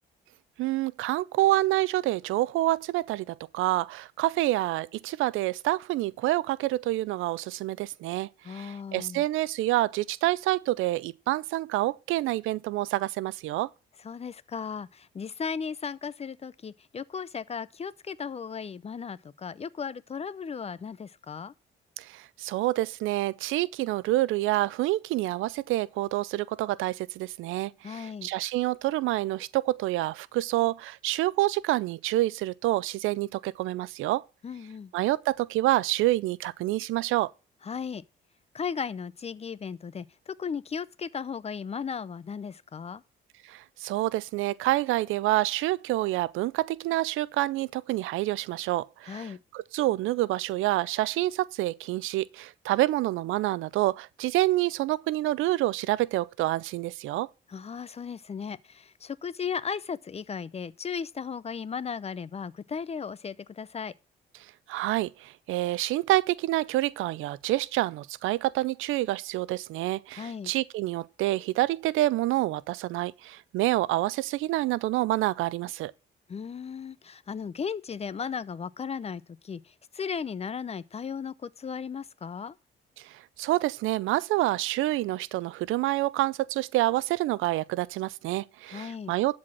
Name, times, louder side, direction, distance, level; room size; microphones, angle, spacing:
voice 1, 0.6-13.7 22.0-34.2 34.9-37.3 43.4-57.3 64.7-75.9 83.0-89.4, right 16 dB, 90° right, 0.5 m, -27 dB
voice 2, 8.4-9.2 14.0-21.5 27.8-28.3 34.4-34.9 37.6-38.0 38.5-43.0 49.1-49.4 57.5-63.9 70.2-70.5 76.3-82.5 88.7-89.1, left 6 dB, 30° left, 0.6 m, -36 dB
12.0 x 4.3 x 7.3 m
cardioid pair, 90°, 20 cm